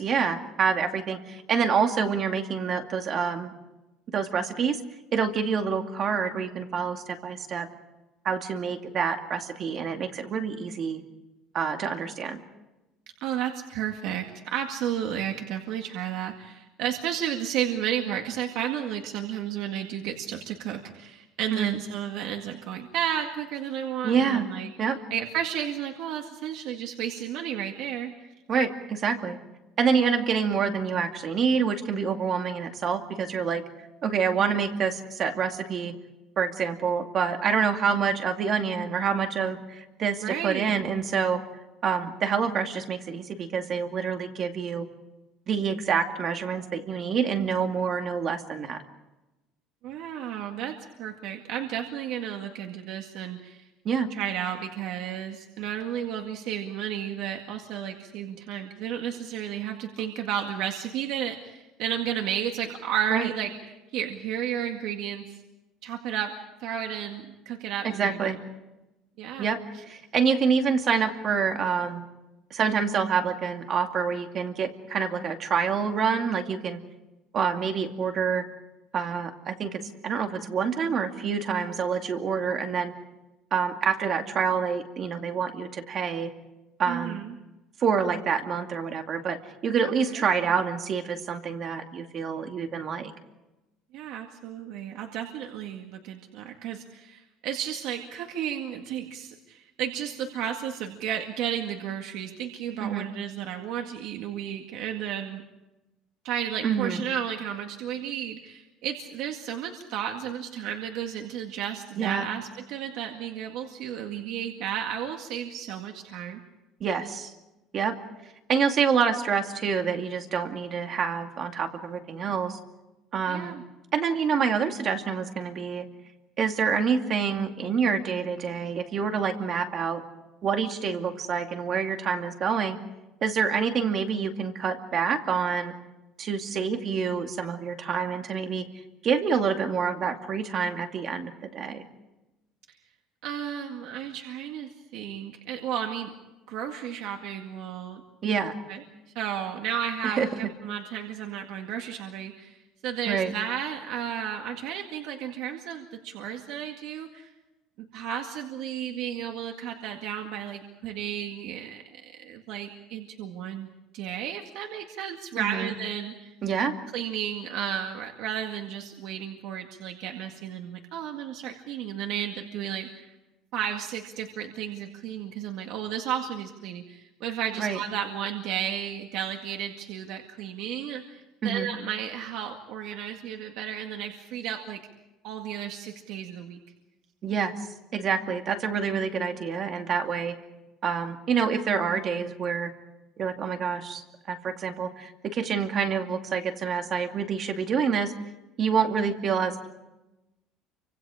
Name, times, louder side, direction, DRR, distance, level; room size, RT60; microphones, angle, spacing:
voice 1, 0.0-3.5 4.1-4.8 5.1-7.7 8.2-11.0 11.5-12.4 21.5-21.8 24.0-24.5 24.8-25.0 28.5-29.4 29.8-33.6 34.0-36.0 36.4-41.4 41.8-44.9 45.5-48.8 53.8-54.1 63.1-63.3 67.8-68.4 69.4-72.0 72.5-76.8 77.3-78.4 78.9-82.9 83.5-86.3 86.8-87.2 87.8-89.4 89.6-93.1 102.8-103.1 106.6-107.0 112.0-112.3 116.8-117.3 117.7-117.9 118.5-122.6 123.1-123.6 123.9-125.9 126.4-130.0 130.4-132.8 133.2-135.7 136.2-138.7 139.0-141.9 148.2-148.5 150.0-150.3 153.1-153.3 165.4-165.7 166.4-166.7 177.6-177.8 181.4-181.7 187.2-187.5 187.9-190.4 190.8-192.7 193.2-198.1 198.6-199.7, right 6 dB, 35° right, 5 dB, 2.3 m, -27 dB
voice 2, 13.2-24.7 25.1-28.3 40.2-40.7 49.8-53.7 54.1-63.5 63.9-65.4 65.8-66.3 66.6-68.3 69.2-69.8 86.9-87.3 90.0-90.2 93.9-105.4 106.2-116.4 123.3-123.6 143.2-146.1 146.5-148.0 148.7-148.8 149.2-150.2 150.6-157.3 157.8-163.7 163.9-166.4 166.9-173.1 173.5-184.8 185.2-186.6, right 9 dB, 65° right, 3 dB, 2.0 m, -33 dB
29.0 x 25.5 x 5.0 m, 1.0 s
cardioid pair, 155°, 0 cm